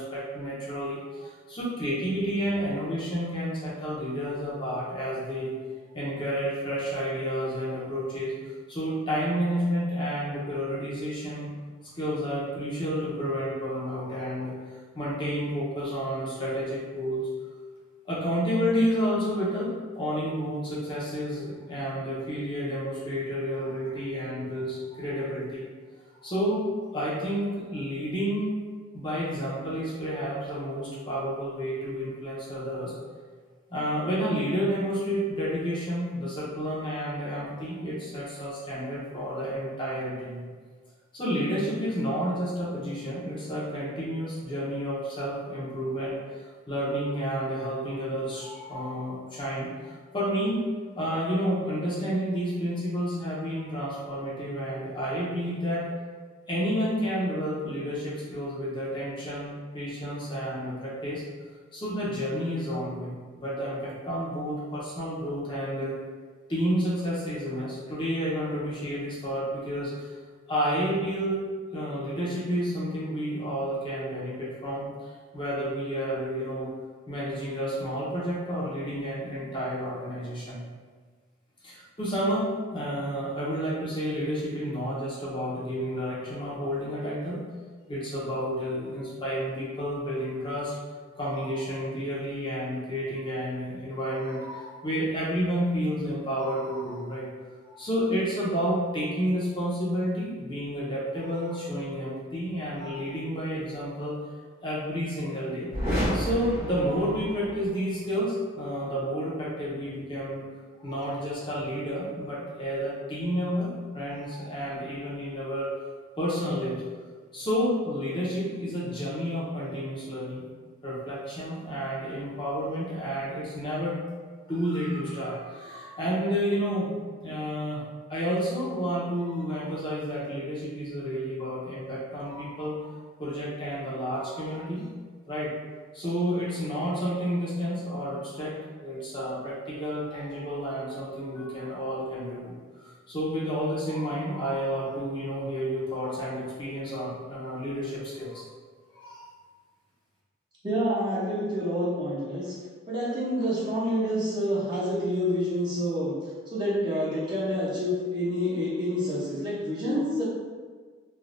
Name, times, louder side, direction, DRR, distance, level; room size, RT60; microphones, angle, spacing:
voice 1, 0.0-5.6 5.9-8.3 8.7-11.5 11.9-14.6 14.9-17.3 18.0-25.6 26.2-26.7 26.9-28.6 28.9-32.9 33.7-40.4 41.1-50.6 51.0-55.9 56.5-61.2 61.7-66.0 66.5-70.1 70.5-76.7 77.1-80.6 81.6-87.4 87.9-90.7 91.1-97.3 97.7-104.2 104.6-105.7 106.1-110.5 110.8-115.7 116.2-116.8 117.3-120.5 120.8-124.0 124.5-126.9 127.2-127.8 128.1-132.9 133.2-134.8 135.3-135.5 135.9-148.4 148.9-149.3, equal, 25° left, -8 dB, 0.7 m, -30 dB
sound 1, 105.7-107.7, equal, 50° right, 1.3 m, -30 dB
voice 2, 150.6-152.5 152.9-156.1 156.5-160.2, equal, 25° right, -8 dB, 0.7 m, -28 dB
3.2 x 2.3 x 2.5 m, 1.5 s
head